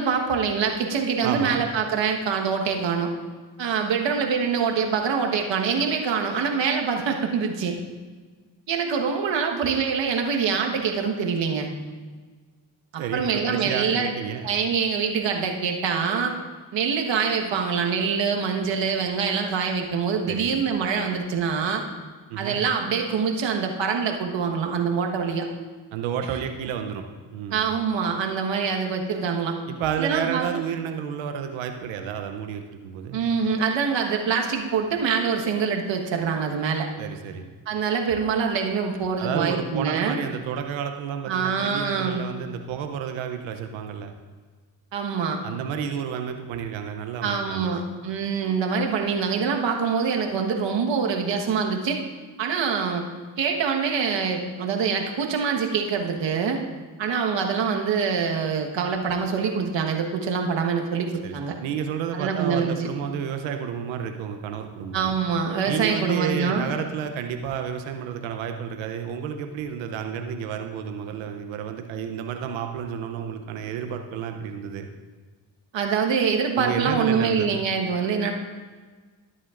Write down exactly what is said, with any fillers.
பார்ப்போம் இல்லைங்களா? கிச்சன் கிட்ட வந்து ஆமா. மேல பார்க்குறேன். கா அந்த ஓட்டைய காணோம். ஆ பெட்ரூம்ல போய் நின்னு ஓட்டைய பார்க்குறேன். ஓட்டைய காணோம். எங்கேயுமே காணோம். ஆனா மேல பார்த்தா இருந்துச்சு. எனக்கு ரொம்ப நாளா புரியவே இல்ல. எனக்கும் இது யார்ட்ட கேட்கறதுன்னு தெரியலைங்க. சரி. அப்புறம் அப்புறமேல் தான் கடைசியா மெல்ல என்ன கேட்டீங்க? தயங்கி எங்க வீட்டுக்கார்ட்ட கேட்டா, நெல்லு காய வைப்பாங்களாம். நெல்லு, மஞ்சளு, வெங்காயம்லாம் காய வைக்கும்போது சரி. திடீர்னு மழை வந்துருச்சுன்னா, ம்ஹ்ம். அதெல்லாம் அப்படியே குமிச்சு அந்த பரண்ல கொட்டுவாங்களாம். அந்த ஓட்ட வழியா. அந்த ஓட்ட வழியா கீழ வந்துரும். ம். ஆமா. அந்த மாரி அது வச்சிருக்காங்களாம். இப்ப அதுல வேற இதெல்லாம் ஏதாவது பார்க்க உயிரினங்கள் உள்ள வரதுக்கு வாய்ப்பு கிடையாதா? அத மூடி வச்சிருக்கும்போது? ம்ஹ்ம். அதாங்க அது பிளாஸ்டிக் போட்டு மேல ஒரு செங்கல் எடுத்து வச்சர்றாங்க அது மேல. சரி, சரி. அதனால பெரும்பாலும் அதுல எதுவுமே போறதுக்கு அதாவது ஒரு வாய்ப்பு இல்ல. புனல் மாரி அந்த தொடக்க காலத்துலலாம் ஆ. பார்த்தீங்கன்னா, பெரிய வீடுகள்ல வந்து இந்த புகை போறதுக்காக வீட்ல வச்சிருப்பாங்கல்ல. ஆமா. அந்த மாரி இது ஒரு அமைப்பு பண்ணியிருக்காங்க. நல்ல அமைப்பு தான் ஆமா. அது. ம். இந்த மாரி பண்ணியிருந்தாங்க. இதெல்லாம் பார்க்கும்போது எனக்கு வந்து ரொம்ப ஒரு வித்தியாசமா இருந்துச்சு. ஆனா, கேட்ட உடனே அதாவது எனக்கு கூச்சமா இருந்துச்சு கேட்கறதுக்கு. ஆனா, அவங்க அதெல்லாம் வந்து கவலைப்படாம சொல்லிக் குடுத்துட்டாங்க. இந்த கூச்சம்லாம் படாம எனக்கு சொல்லிக் சரி, சரி. குடுத்துட்டாங்க. நீங்க சொல்றத அதெல்லாம் பார்த்தா கொஞ்சம் அந்த இருந்துச்சு. குடும்பம் வந்து விவசாய குடும்பம் மாரி இருக்கு உங்க கணவர் குடும்பம். ஆமா. நீங்க விவசாய வந்து குடும்பம் தான். நகரத்துல கண்டிப்பா விவசாயம் பண்றதுக்கான வாய்ப்புகள் இருக்காது. உங்களுக்கு எப்படி இருந்தது? அங்கருந்து இங்க வரும்போது முதல்ல இவர வந்து கை இந்த மாரி தான் மாப்பிள்ளைன்னு சொன்னோனே உங்களுக்கான எதிர்பார்ப்புகள்லாம் எப்படி இருந்தது? அதாவது உங்க எதிர்பார்ப்புலாம் எண்ணங்கள் என்ன ஒண்ணுமே இருந்தது? இல்லைங்க. இது வந்து என்ன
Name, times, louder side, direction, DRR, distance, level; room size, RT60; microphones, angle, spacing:
voice 1, 0.0-3.1 3.6-7.8 8.7-11.7 12.9-14.1 14.4-16.4 16.7-21.8 22.4-25.5 27.5-29.6 30.0-30.4 33.1-36.9 37.7-40.2 41.3-42.2 44.9-45.4 47.2-52.0 52.4-53.0 53.4-56.6 57.0-61.6 62.1-62.9 64.9-66.7 75.7-78.3, right 6 dB, 70° right, 2 dB, 1.4 m, -25 dB
voice 2, 1.2-1.6 13.0-14.5 20.3-20.5 22.3-22.6 25.9-27.1 27.3-27.6 29.7-33.2 37.0-37.5 39.2-44.1 45.4-47.7 61.2-61.4 61.6-65.2 65.7-74.9 76.6-77.6, right 8 dB, 85° right, 6 dB, 0.8 m, -31 dB
13.0 x 9.9 x 2.5 m, 1.4 s
supercardioid pair, 55°, 46 cm